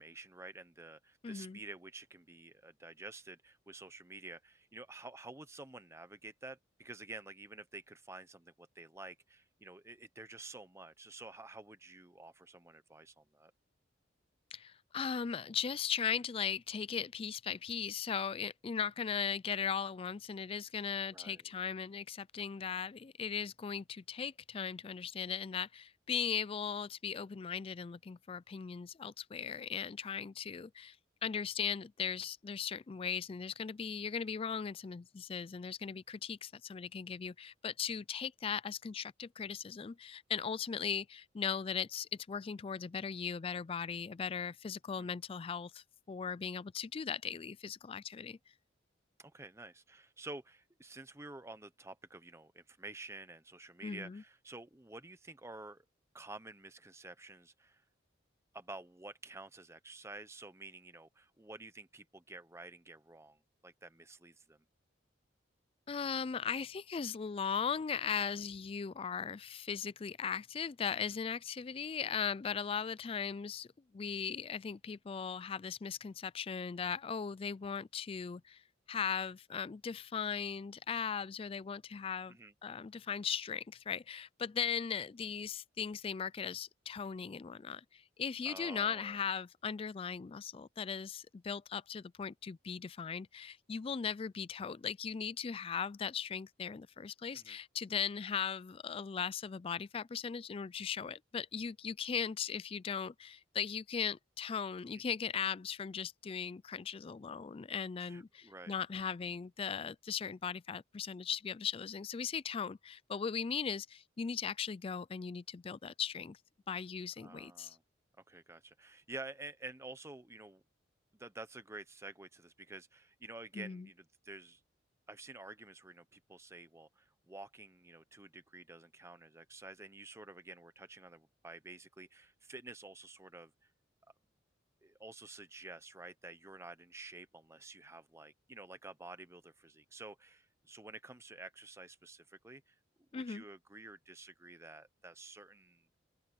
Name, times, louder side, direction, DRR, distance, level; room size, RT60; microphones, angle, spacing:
voice 1, 0.0-13.5 21.1-21.5 45.0-45.1 49.2-55.8 56.1-57.8 58.5-64.6 82.3-82.5 88.4-89.2 97.3-97.6 104.9-105.0 108.0-108.8 117.2-117.8 118.3-120.6 121.1-124.6 125.1-133.5 134.8-145.9, right 2 dB, 15° right, 1.0 m, -50 dB
voice 2, 1.2-1.6 14.5-31.0 31.2-48.4 53.8-54.2 65.9-73.7 73.9-78.6 78.9-82.4 82.6-116.4 116.7-117.8 123.5-123.9 143.1-143.4, left 7 dB, 30° left, 0.3 m, -38 dB
open air
head